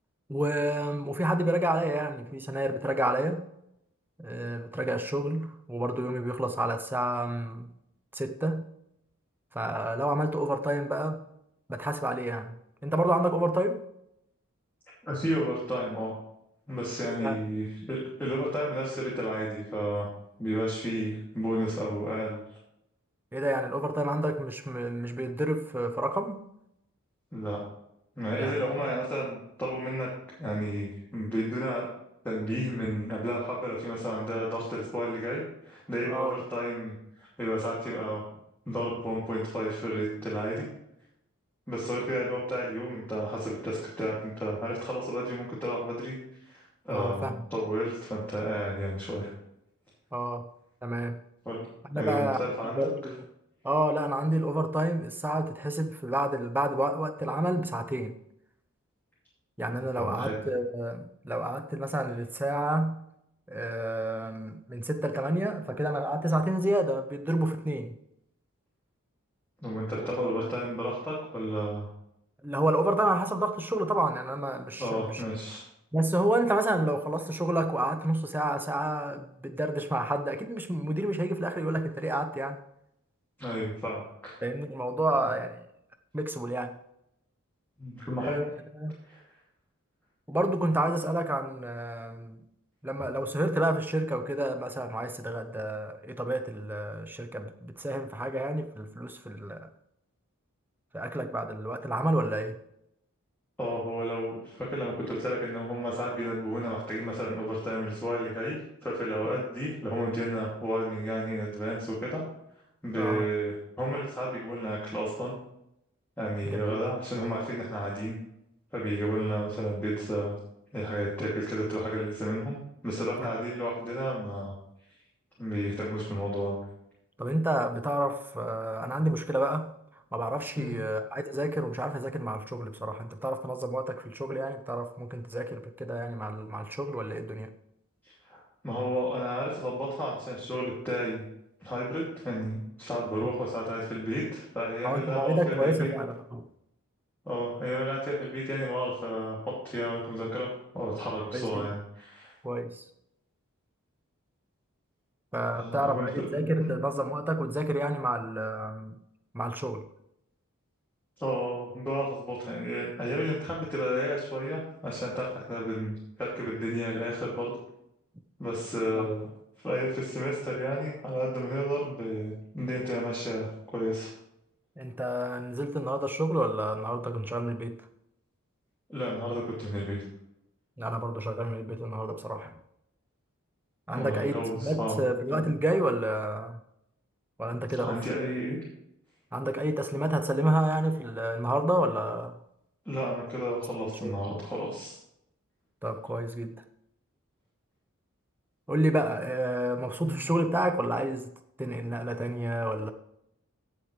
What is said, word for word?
و وفي حد بيراجع عليّا يعني، في سناير بتراجع عليّا، آآ بتراجع الشغل، وبرضه يومي بيخلص على الساعة امم ستة فلو عملت overtime بقى باتحاسب عليه يعني. أنت برضه عندك overtime؟ آه في overtime آه، بس يعني ال الovertime نفس الريت العادي، فمبيبقاش فيه bonus أو أقل. إيه ده يعني الovertime عندك مش م مش بيتضرب في في رقم؟ لا، ما إلا لو يعني هما يعني مثلا طلبوا منك يعني بيدونا تنبيه من قبلها بحبة لو في مثلا عندها ضغط الأسبوع اللي جاي، ده يبقى أوفر آه. تايم، بيبقى ساعات يبقى ضرب واحد فاصلة خمسة في الريت العادي. بس غير كده اللي هو بتاع اليوم انت على حسب التاسك بتاعك، انت عرفت تخلصه بدري ممكن تروح بدري، آه آه فاهمك. طولت فانت قاعد يعني شوية. آه تمام. أنا ايه بقى مختلف عندك؟ آه لأ أنا عندي الovertime الساعة بتتحسب في بعد ال بعد وق وقت العمل بساعتين. يعني أنا لو اه حلو. قعدت لو قعدت مثلًا الساعة آمم من ستة لتمانية فكده أنا قعدت ساعتين زيادة بيتضربوا في اتنين. طب انت بتاخد اوفر و تايم براحتك ولا؟ اللي هو الovertime على حسب ضغط الشغل طبعًا، يعني أنا ما مش اه مش ماشي. بس هو أنت مثلًا لو خلصت شغلك وقعدت نُص ساعة، ساعة بتدردش مع حد، أكيد مش المدير مش هييجي في الآخر يقول لك أنت ليه قعدت يعني. ايوه فاهمك. فاهمني؟ الموضوع يعني flexible يعني. حلو. وبرضه كنت عايز أسألك عن لمّا لو سهرت بقى في الشركة وكده مثلًا وعايز تتغدى، إيه طبيعة ال الشركة بت بتساهم في حاجة يعني في الفلوس في ال في أكلك بعد ال وقت العمل والّا إيه؟ اه هو لو فاكر لما كنت قلت لك ان هم ساعات بينبهونا محتاجين مثلا اوفر تايم الاسبوع اللي جاي، ففي الاوقات دي اللي هم مدينا وارنينج يعني ان ادفانس وكده، ب... آه. هم اللي ساعات بيجيبوا لنا اكل اصلا، يعني جميل. غدا عشان هم عارفين ان احنا قاعدين، فبيجيبوا لنا مثلا بيتزا، اي حاجه تاكل كده تبقى حاجه لذيذه منهم. بس لو احنا جميل. قاعدين لوحدنا ما بيهتموش بالموضوع أوي. طب أنت بتعرف أنا عندي مشكلة بقى، ما باعرفش مم. عايز أذاكر ومش عارف أذاكر مع الشغل بصراحة، أنت بتعرف تنظّم وقتك في الشغل يعني، بتعرف ممكن تذاكر كده يعني مع ال مع الشغل والّا إيه الدنيا؟ ما هو انا عارف اظبطها عشان الشغل بتاعي هايبرد، يعني ساعات بروح وساعات قاعد في البيت، فالايام آه أنت اللي انا بقعد مواعيدك فيها في كويسة البيت، فعلًا آه. اه الايام اللي قاعد فيها في البيت يعني بعرف احط فيها وقت مذاكرة واتحرك كويس بسرعة جدًا. يعني. كويس. فبتعرف بقى إيه والف... تذاكر تنظّم وقتك وتذاكر يعني مع ال مع الشغل. اه بعرف اظبطها يعني، ايام الامتحان بتبقى ضيقة شوية عشان تعرف احنا بنكركب الدنيا للاخر برضه، بس آه. آه، في في السمستر يعني على قد ما نقدر ب- الدنيا بتبقى ماشية كويسة. أنت نزلت النهارده الشغل والّا النهارده كنت شغال من البيت؟ لا النهاردة كنت من البيت. أنا برضه شغال من البيت النهارده بصراحة. عندك اه أي الجو تسليمات صعب. في الوقت الجاي والّا والّا أنت كده عندي off؟ اي عندك أي تسليمات هتسلمها يعني في ال النهارده والّا لا انا كده خلصت الشغل؟ النهاردة خلاص. طب كويس جدًا. قُل لي بقى آآ مبسوط في الشغل بتاعك والّا عايز تنقل نقلة تانية والّا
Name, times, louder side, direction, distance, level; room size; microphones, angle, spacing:
voice 1, 0.3-3.5 4.2-7.7 8.1-8.6 9.5-11.2 11.7-12.5 12.8-13.8 17.0-17.4 23.3-26.4 28.4-28.6 36.1-36.3 46.9-47.3 50.1-50.5 50.8-51.2 51.9-52.4 52.7-53.2 53.6-58.2 59.6-63.0 63.5-67.9 69.9-70.5 72.4-75.2 75.9-82.6 84.4-85.7 86.1-86.8 88.2-89.0 90.3-92.4 92.8-99.7 100.9-102.6 113.0-113.2 116.5-116.8 123.2-123.3 127.2-129.7 130.1-137.5 144.8-146.5 151.3-151.7 152.4-152.8 155.3-158.9 159.3-159.8 168.9-169.1 174.8-177.8 180.8-182.6 183.9-186.6 187.4-188.1 189.3-192.4 194.0-194.1 195.8-196.6 198.7-201.3 201.6-202.9, right 1 dB, 10° right, 0.8 m, -30 dB
voice 2, 15.0-16.2 16.7-20.1 20.4-22.4 27.3-27.6 28.2-30.1 30.4-31.9 32.2-38.2 38.7-40.7 41.7-46.2 46.4-49.3 51.4-52.9 59.9-60.4 69.6-71.9 74.8-75.6 83.4-84.3 87.8-88.4 89.1-89.2 103.6-112.2 112.8-115.3 116.2-118.2 118.7-120.3 120.7-124.5 125.4-126.6 130.6-130.7 138.0-141.2 141.6-145.9 147.2-152.3 155.5-156.2 156.6-156.7 161.2-167.5 168.4-169.3 169.6-174.1 178.9-180.0 183.9-185.0 185.3-185.5 187.8-188.6 192.8-195.0 200.0-200.1, equal, 10° left, 2.8 m, -32 dB
16.0 x 7.7 x 3.3 m
head